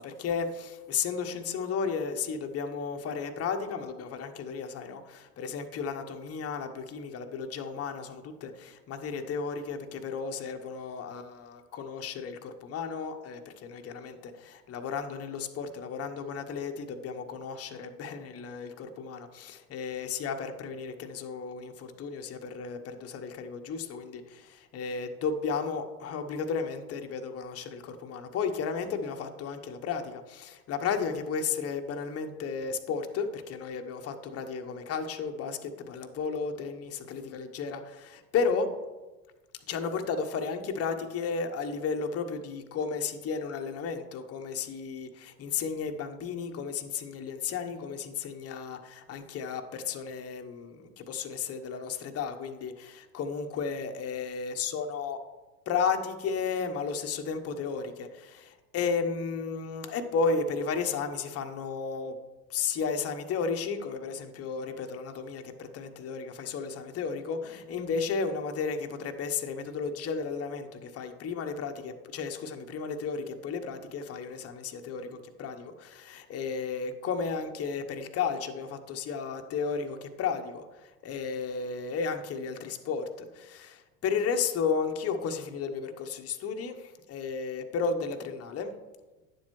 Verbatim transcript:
Perché essendo scienze motorie, sì, dobbiamo fare pratica, ma dobbiamo fare anche teoria, sai, no? Per esempio l'anatomia, la biochimica, la biologia umana sono tutte materie teoriche che però servono a conoscere il corpo umano, eh, perché noi chiaramente lavorando nello sport, lavorando con atleti, dobbiamo conoscere bene il, il corpo umano, eh, sia per prevenire, che ne so, un infortunio, sia per, per dosare il carico giusto, quindi Eh, dobbiamo obbligatoriamente, ripeto, conoscere il corpo umano. Poi chiaramente abbiamo fatto anche la pratica, la pratica che può essere banalmente sport, perché noi abbiamo fatto pratiche come calcio, basket, pallavolo, tennis, atletica leggera, però ci hanno portato a fare anche pratiche a livello proprio di come si tiene un allenamento, come si insegna ai bambini, come si insegna agli anziani, come si insegna anche a persone che possono essere della nostra età, quindi comunque eh, sono pratiche ma allo stesso tempo teoriche. E, e poi per i vari esami si fanno sia esami teorici, come per esempio, ripeto, l'anatomia che è prettamente teorica, fai solo esame teorico, e invece una materia che potrebbe essere metodologia dell'allenamento, che fai prima le pratiche, cioè scusami, prima le teoriche e poi le pratiche, fai un esame sia teorico che pratico. E come anche per il calcio abbiamo fatto sia teorico che pratico, e, e anche gli altri sport. Per il resto anch'io ho quasi finito il mio percorso di studi, eh, però della triennale.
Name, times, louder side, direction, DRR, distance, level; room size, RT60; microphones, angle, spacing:
voice 1, 0.0-38.7 39.7-55.2 55.7-62.2 62.5-88.7, left 5 dB, 30° left, 5 dB, 0.9 m, -33 dB
10.5 x 7.3 x 3.1 m, 1.2 s
hypercardioid pair, 85°, 48 cm